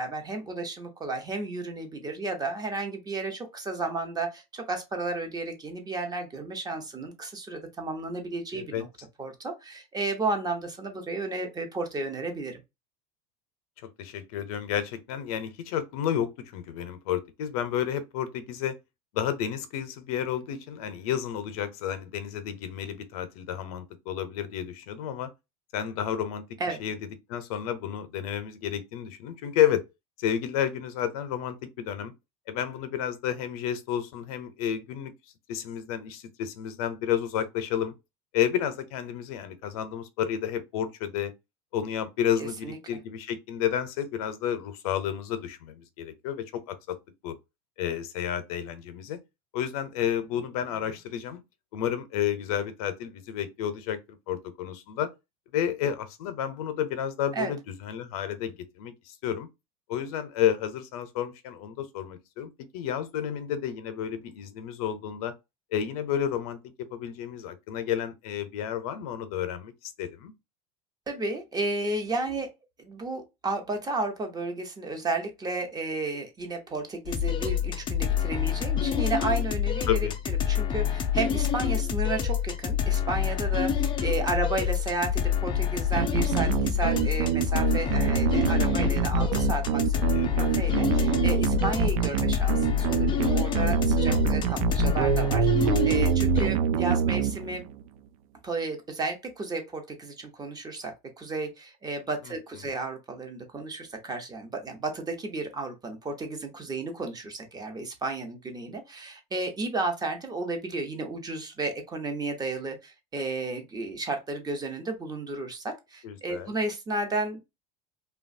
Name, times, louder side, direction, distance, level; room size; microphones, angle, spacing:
voice 1, 0.0-8.9 9.2-12.6 26.6-26.8 42.4-43.0 57.3-57.5 71.1-72.5 72.8-80.0 80.5-90.1 90.4-97.7 98.4-117.5, right 3 dB, 20° right, 0.8 m, -33 dB
voice 2, 8.5-8.8 14.0-18.7 19.1-25.3 25.7-26.4 26.8-29.9 30.2-32.1 32.5-35.1 35.5-37.9 38.3-41.3 41.7-47.0 47.2-47.4 47.8-49.2 49.5-51.4 51.7-55.1 55.5-59.5 59.9-65.3 65.7-70.3 79.9-80.1 90.1-90.5 116.0-116.5, left 9 dB, 80° left, 0.7 m, -31 dB
sound 1, 77.1-96.5, left 9 dB, 25° left, 0.5 m, -27 dB
sound 2, 86.0-97.8, right 10 dB, 80° right, 0.4 m, -26 dB
3.0 x 2.3 x 2.5 m
supercardioid pair, 120°, 19 cm